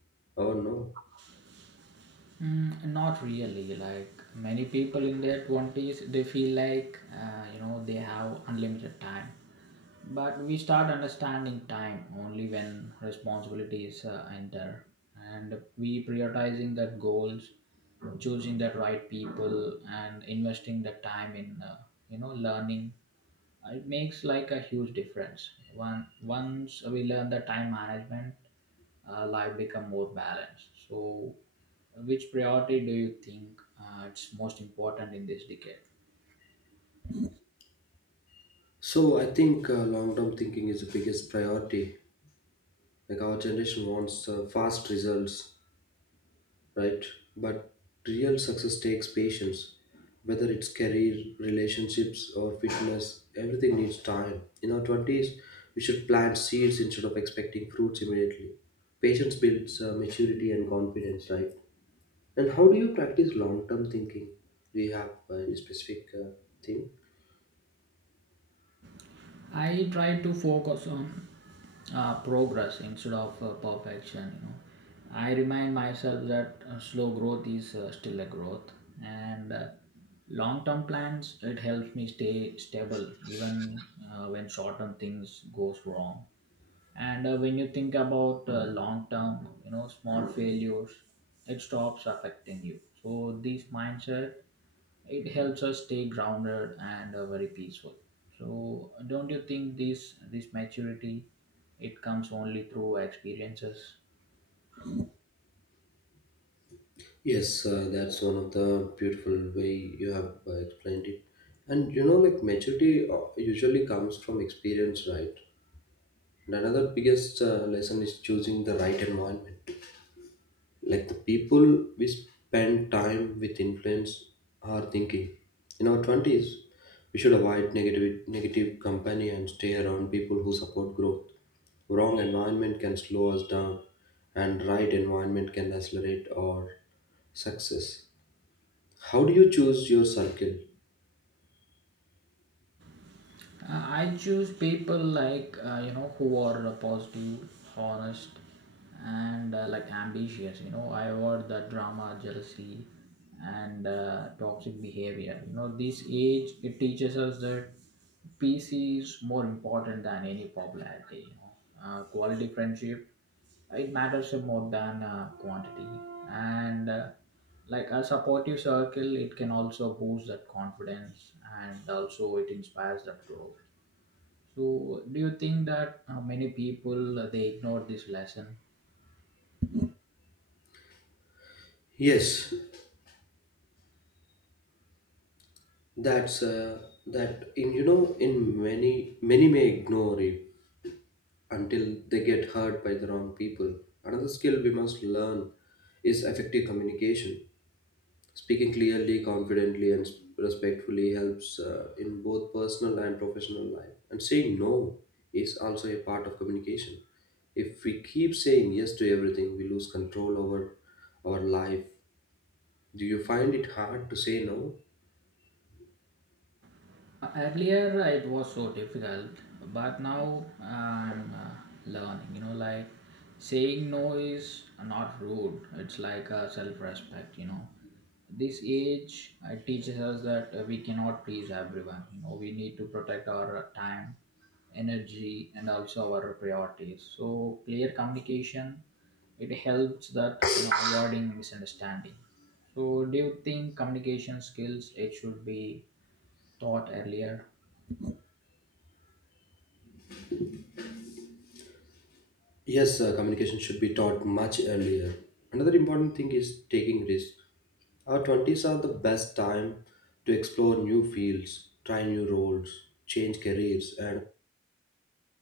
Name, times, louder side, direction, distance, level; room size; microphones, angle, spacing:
voice 1, 0.4-0.9 38.8-41.9 43.1-45.5 46.8-47.7 48.0-49.7 50.2-58.5 59.0-61.6 62.4-64.3 64.7-66.3 66.7-66.9 83.3-83.5 107.0-111.1 111.7-115.3 116.5-120.3 120.8-122.2 122.5-124.2 124.6-125.3 125.8-131.2 131.9-133.8 134.3-136.7 137.4-138.0 139.0-140.7 181.4-181.7 182.0-182.8 186.0-190.5 190.8-190.9 191.5-195.5 196.0-197.4 198.5-205.0 205.3-207.0 207.6-210.7 211.2-211.9 212.9-214.7 240.4-240.7 250.1-251.7 252.7-255.2 255.5-257.3 258.1-259.8 260.3-262.8 263.1-264.2, left 1 dB, 55° left, 2.2 m, -28 dB
voice 2, 1.1-14.8 15.1-17.5 18.0-22.9 23.6-28.3 29.0-31.4 31.9-35.8 37.0-37.3 68.8-86.3 86.9-91.0 91.5-94.4 95.0-98.0 98.4-101.2 101.8-103.9 104.7-105.1 142.8-153.0 153.3-157.8 158.2-163.1 163.7-167.2 167.7-173.5 174.6-178.6 179.6-179.9 216.9-227.8 228.3-234.2 234.7-238.8 239.4-242.2 242.8-245.8 246.6-247.5 247.9-248.1, right 2 dB, 65° right, 1.1 m, -33 dB
10.0 x 6.5 x 5.2 m
head